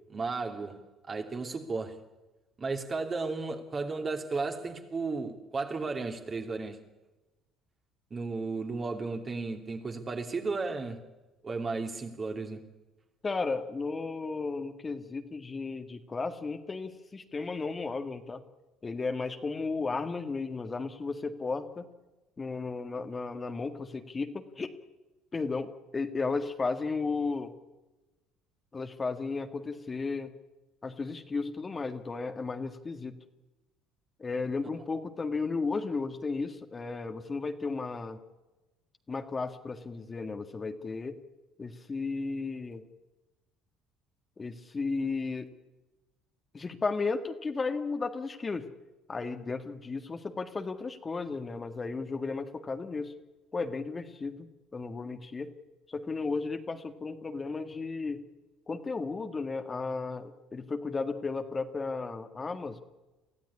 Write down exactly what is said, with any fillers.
mago, aí tem o suporte. Mas cada um, cada uma das classes tem tipo quatro variantes, três variantes. No, no Albion tem, tem coisa parecida ou é, ou é mais simplóriozinho? Cara, no, no quesito de, de classe, não tem esse sistema não no Albion, tá? Ele é mais como armas mesmo, as armas que você porta no, no- na, na, na mão que você equipa, perdão, e- elas fazem o, elas fazem acontecer as suas skills e tudo mais, então é, é mais nesse quesito. É, lembra um pouco também o New World, o New World tem isso, é, você não vai ter uma, uma classe, por assim dizer, né? Você vai ter esse, esse esse equipamento que vai mudar suas skills. Aí dentro disso você pode fazer outras coisas, né? Mas aí o jogo ele é mais focado nisso. Pô, é bem divertido, eu não vou mentir. Só que o New World ele passou por um problema de conteúdo, né? A, ele foi cuidado pela própria Amazon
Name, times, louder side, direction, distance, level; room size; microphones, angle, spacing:
voice 1, 0.1-2.0 2.6-6.8 8.1-11.0 11.4-12.6, right 3 dB, 35° right, 2.9 m, -34 dB
voice 2, 13.2-18.4 18.8-21.9 22.4-24.7 25.3-27.5 28.7-30.3 30.8-33.2 34.2-38.2 39.1-41.2 41.6-42.8 44.4-45.5 46.5-48.6 49.1-53.1 53.5-55.5 55.9-58.2 58.7-62.8, left 4 dB, 30° left, 1.8 m, -34 dB
24.0 x 15.0 x 9.8 m
hypercardioid pair, 70°, 0 cm